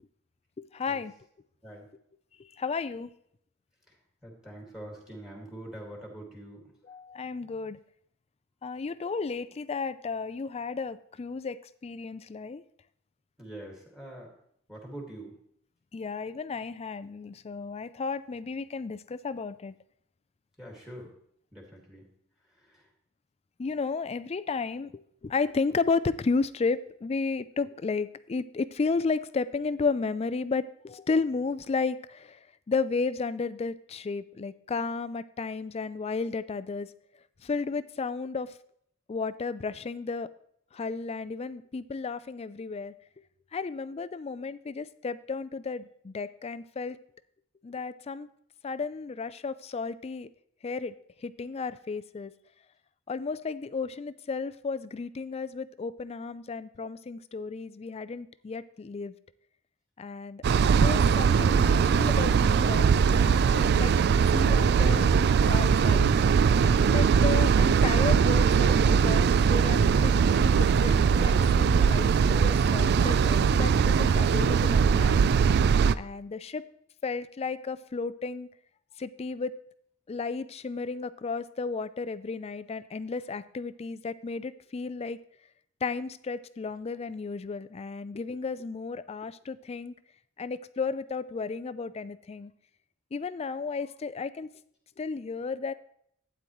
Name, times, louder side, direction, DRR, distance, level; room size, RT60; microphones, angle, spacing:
voice 1, 0.6-1.1 2.6-3.1 6.9-7.8 8.6-12.6 15.9-19.7 23.6-24.9 25.2-32.4 32.7-36.9 37.4-38.5 39.1-40.3 40.7-42.9 43.5-47.0 47.6-48.3 48.6-50.3 50.6-50.9 51.2-52.3 53.1-59.1 60.0-60.4 60.7-63.9 64.3-65.1 65.5-66.1 66.9-75.3 76.0-76.6 77.0-78.5 79.0-79.5 80.1-85.2 85.8-89.9 90.4-92.5 93.1-94.5 95.0-95.7, left 4 dB, 30° left, 15 dB, 0.3 m, -33 dB
voice 2, 4.2-6.7 13.4-14.3 14.7-15.4 20.6-21.1 21.5-22.0 22.6-22.9, right 1 dB, 5° right, 0 dB, 2.0 m, -44 dB
sound 1, 60.4-75.9, right 6 dB, 50° right, 0.3 m, -21 dB
12.0 x 9.2 x 3.1 m, 0.69 s
head